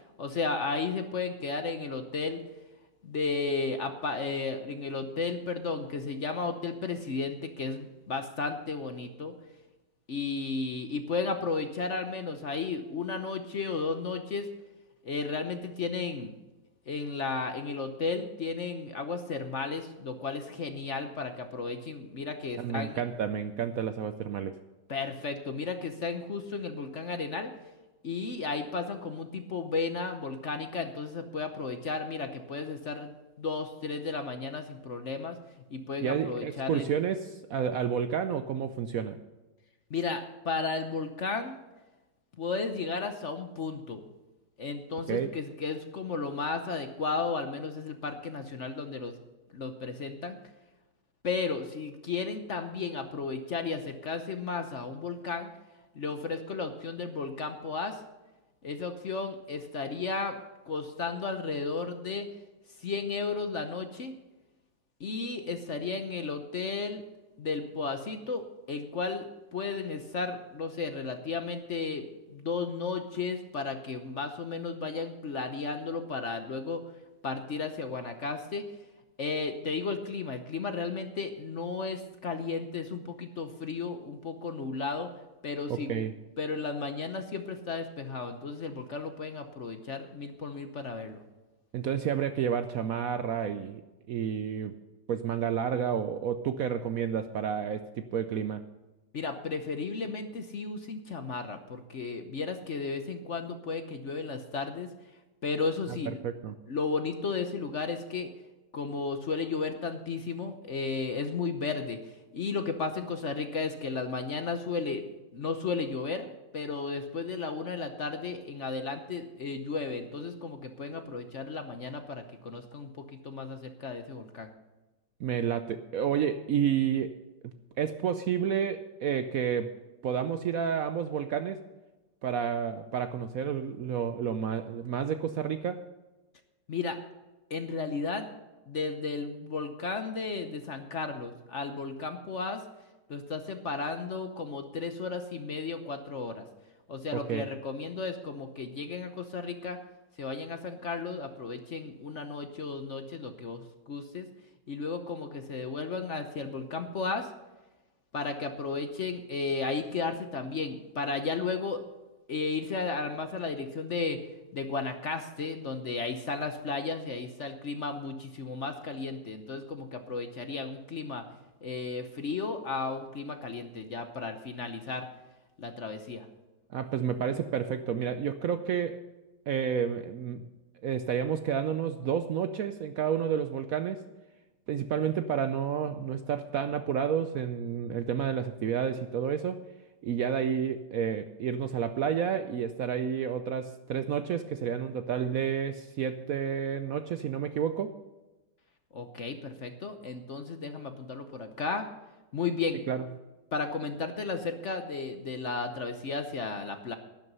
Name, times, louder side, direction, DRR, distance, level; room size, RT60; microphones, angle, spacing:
voice 1, 0.2-2.4 3.0-9.3 10.1-14.5 15.0-16.3 16.9-23.0 24.9-27.5 28.0-35.4 35.7-36.9 39.9-41.6 42.4-44.0 44.6-49.1 49.5-50.4 51.2-55.5 55.9-58.0 58.6-60.4 60.7-62.3 62.8-64.1 65.0-67.0 67.4-69.3 69.5-76.8 77.2-78.6 79.2-85.1 85.4-86.0 86.4-91.2 99.1-104.9 105.4-106.2 106.7-108.3 108.7-112.0 112.3-124.5 136.7-137.0 137.5-138.3 138.7-142.6 143.1-146.4 146.9-149.8 150.2-154.3 154.7-157.3 158.1-161.8 162.3-164.2 164.5-171.2 171.6-175.1 175.6-176.3 198.9-201.9 202.3-202.8 203.5-206.9, left 4 dB, 50° left, 7 dB, 1.0 m, -34 dB
voice 2, 22.6-24.5 36.0-39.2 45.1-45.3 85.7-86.1 91.7-93.8 94.1-94.8 95.1-98.6 106.2-106.5 125.2-127.2 127.4-129.8 130.0-131.6 132.2-135.8 147.1-147.5 176.7-179.0 179.5-180.5 180.8-184.0 184.7-189.6 190.0-198.0 202.9-203.0, right 8 dB, 65° right, 9 dB, 0.9 m, -30 dB
12.0 x 11.0 x 5.5 m, 1.1 s
omnidirectional pair, 2.0 m